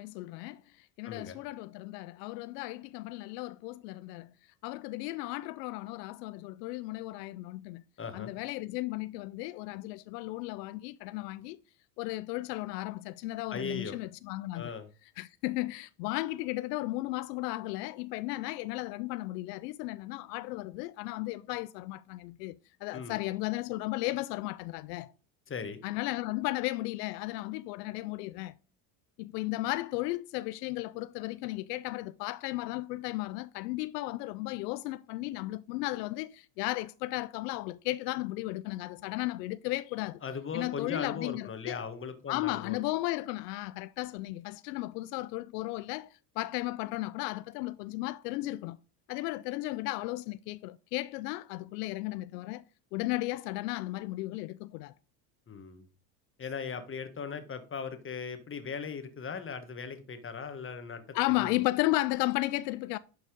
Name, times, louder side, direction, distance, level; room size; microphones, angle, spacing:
voice 1, 0.0-4.3 4.6-7.8 8.1-11.6 12.0-14.7 15.2-25.1 25.8-28.6 29.2-40.2 40.5-41.8 42.3-48.8 49.1-52.6 52.9-54.9 61.1-63.0, left 19 dB, 80° left, 0.6 m, -35 dB
voice 2, 1.0-1.4 8.0-8.3 13.5-14.0 14.5-14.9 22.9-23.2 25.5-25.8 40.2-42.8 55.5-55.9 56.4-61.6, left 6 dB, 25° left, 1.5 m, -38 dB
11.0 x 4.1 x 5.1 m
supercardioid pair, 90°, 47 cm